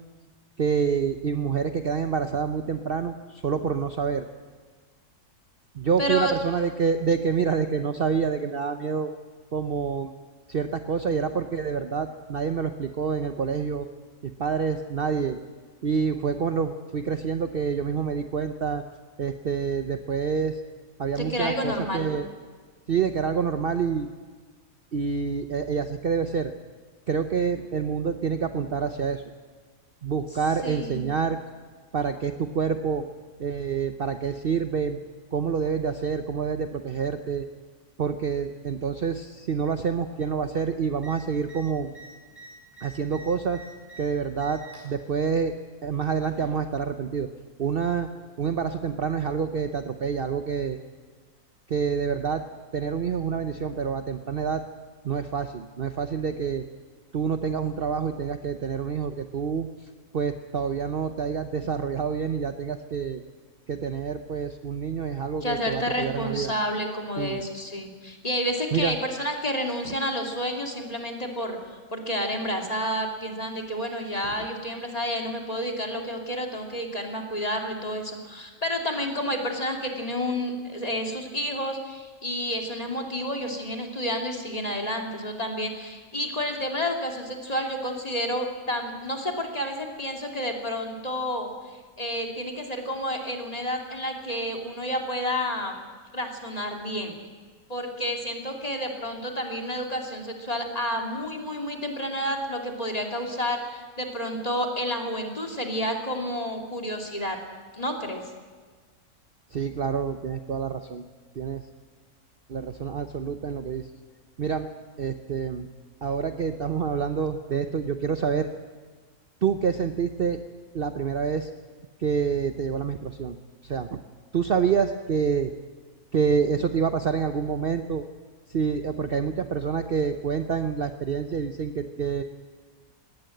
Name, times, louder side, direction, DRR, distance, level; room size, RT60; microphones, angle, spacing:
voice 1, 0.6-4.2 5.7-9.1 9.5-10.1 10.5-13.9 14.2-15.4 15.8-18.8 19.2-20.6 21.0-22.3 22.9-24.1 24.9-26.5 27.1-29.2 30.0-31.4 31.9-33.0 33.4-35.0 35.3-37.4 38.0-41.9 42.8-43.6 44.0-45.5 45.8-47.3 47.6-48.1 48.4-50.8 51.7-52.4 52.7-54.6 55.0-56.6 57.1-59.7 60.1-63.2 63.7-66.5 67.2-67.4 68.7-69.0 109.5-111.0 111.4-111.6 112.5-113.9 114.4-114.7 115.0-115.7 116.0-118.5 119.4-120.4 120.7-121.5 122.0-123.4 123.6-124.0 124.3-125.5 126.1-128.0 128.5-132.2, right 6 dB, 45° right, 8 dB, 0.8 m, -27 dB
voice 2, 6.0-6.3 21.2-22.1 30.6-31.0 65.4-95.7 96.1-97.1 97.7-107.4 107.7-108.2, equal, 25° left, 2 dB, 2.7 m, -30 dB
sound 1, 41.0-41.1 41.4-41.6 41.9-44.0 44.3-44.9 45.9-46.6 47.6-47.7, right 2 dB, 15° right, 6.3 m, -46 dB
19.5 x 17.5 x 7.8 m, 1.5 s
omnidirectional pair, 1.6 m